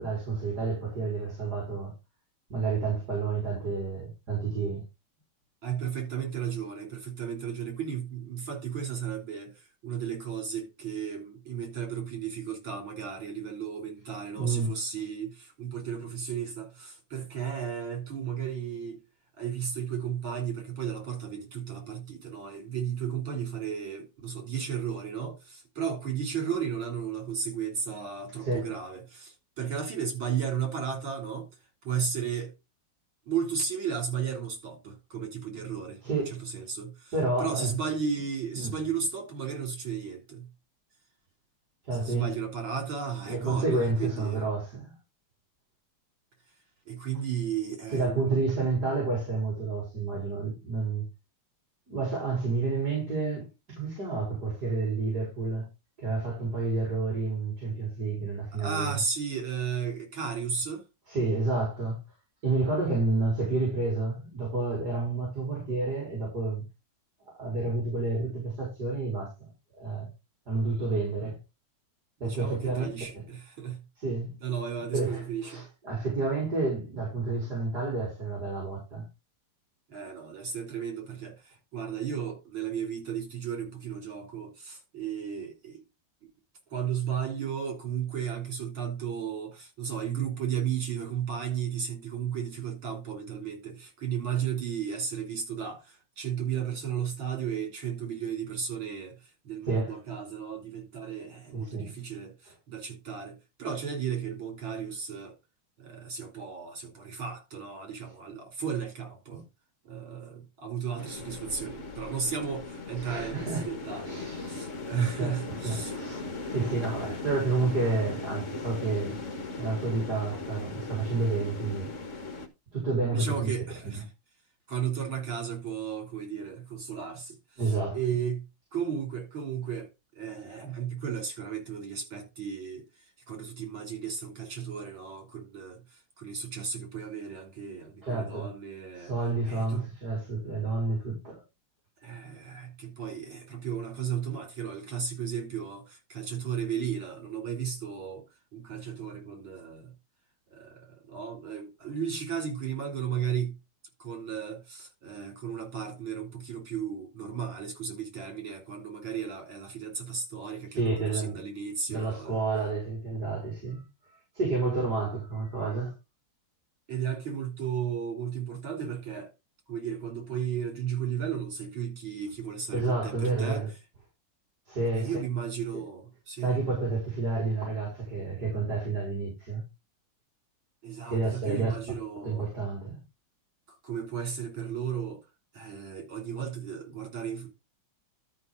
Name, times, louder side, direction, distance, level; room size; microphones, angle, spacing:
voice 1, 0.0-1.9 2.5-4.8 14.4-14.7 28.4-28.7 36.0-36.4 37.1-37.7 38.6-38.8 41.9-42.3 43.3-45.0 47.9-51.0 51.9-53.5 53.8-55.7 56.0-59.0 61.1-62.0 62.4-66.6 67.4-69.5 69.8-70.1 70.5-71.4 72.2-72.8 73.1-73.2 74.0-74.3 74.9-79.1 99.6-99.9 101.5-101.9 109.3-109.4 113.0-113.6 114.0-114.5 115.0-115.3 115.6-119.2 119.6-121.9 122.7-123.5 123.9-124.0 127.6-128.0 138.0-138.5 138.9-141.4 160.7-161.4 161.9-163.8 164.3-165.9 172.7-173.7 174.7-175.1 176.4-179.6 181.0-181.7 182.2-183.0, right 3 dB, 50° right, 5.1 m, -30 dB
voice 2, 5.6-19.0 19.4-31.5 31.8-32.5 33.3-37.1 37.4-40.5 42.0-44.4 46.9-48.5 58.5-60.9 72.2-73.8 74.4-75.7 79.9-85.8 86.7-105.4 105.8-109.4 109.8-116.0 123.1-124.0 124.7-128.5 128.7-139.1 139.5-139.9 142.0-148.2 148.5-149.9 150.5-153.6 154.0-162.4 166.9-169.3 169.7-173.6 174.9-176.5 180.8-182.5 183.8-185.2 185.5-187.5, right 7 dB, 75° right, 4.0 m, -34 dB
sound 1, 111.0-122.5, left 3 dB, 40° left, 1.6 m, -38 dB
12.5 x 5.4 x 3.9 m
omnidirectional pair, 2.3 m